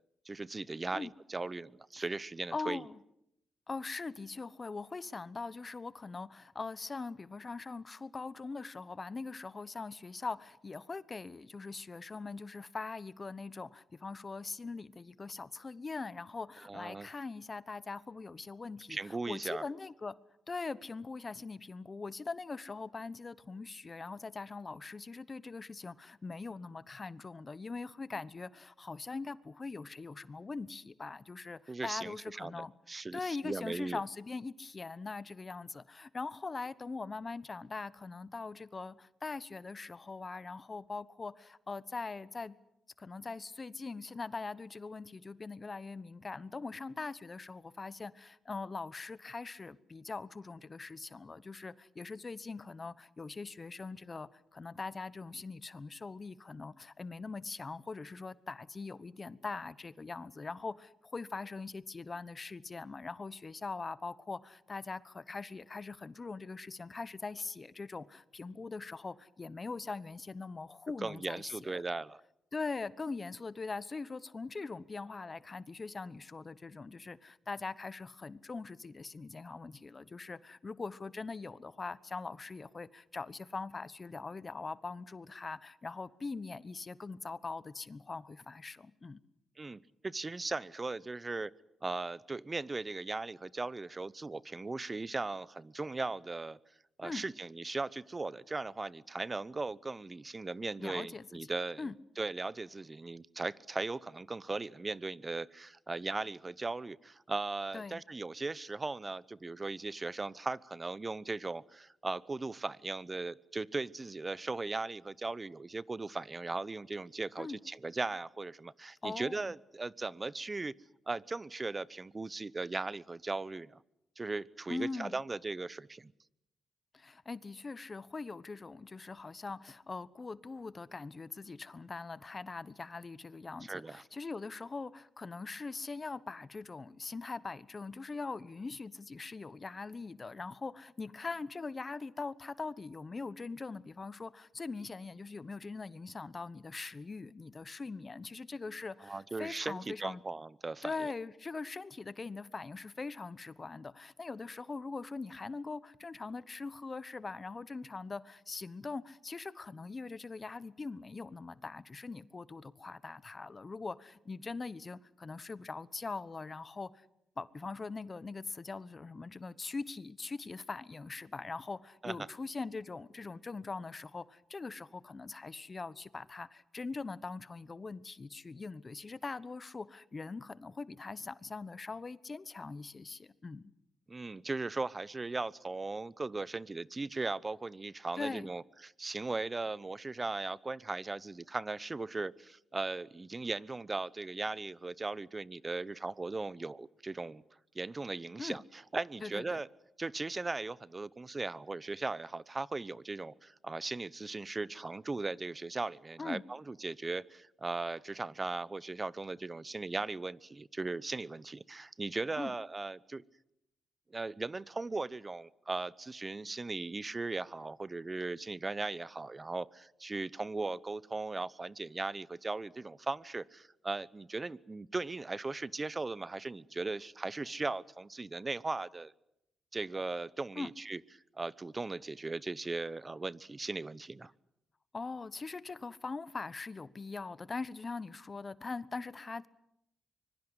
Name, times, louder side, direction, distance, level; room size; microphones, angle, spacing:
voice 1, 0.3-2.9 16.7-17.1 18.9-19.6 31.7-34.0 71.0-72.2 89.6-91.5 91.8-96.6 97.0-120.7 121.1-123.8 124.2-126.1 133.6-134.0 149.0-151.1 172.0-172.1 184.1-197.4 197.7-199.7 200.0-213.2 214.1-229.1 229.7-231.0 231.4-234.3, right 3 dB, 30° right, 0.8 m, -38 dB
voice 2, 2.5-3.0 3.7-20.2 20.5-32.7 33.1-42.5 43.0-71.8 72.5-89.2 97.0-97.3 100.8-101.5 101.8-101.9 107.7-108.0 117.4-117.6 119.0-119.5 124.7-125.2 126.9-150.2 150.8-167.1 167.4-183.7 188.2-188.5 198.4-198.6 199.2-199.6 206.2-206.4 212.4-212.5 230.6-230.7 234.9-239.5, left 4 dB, 35° left, 1.0 m, -42 dB
25.0 x 22.0 x 8.1 m
cardioid pair, 70°, 0 cm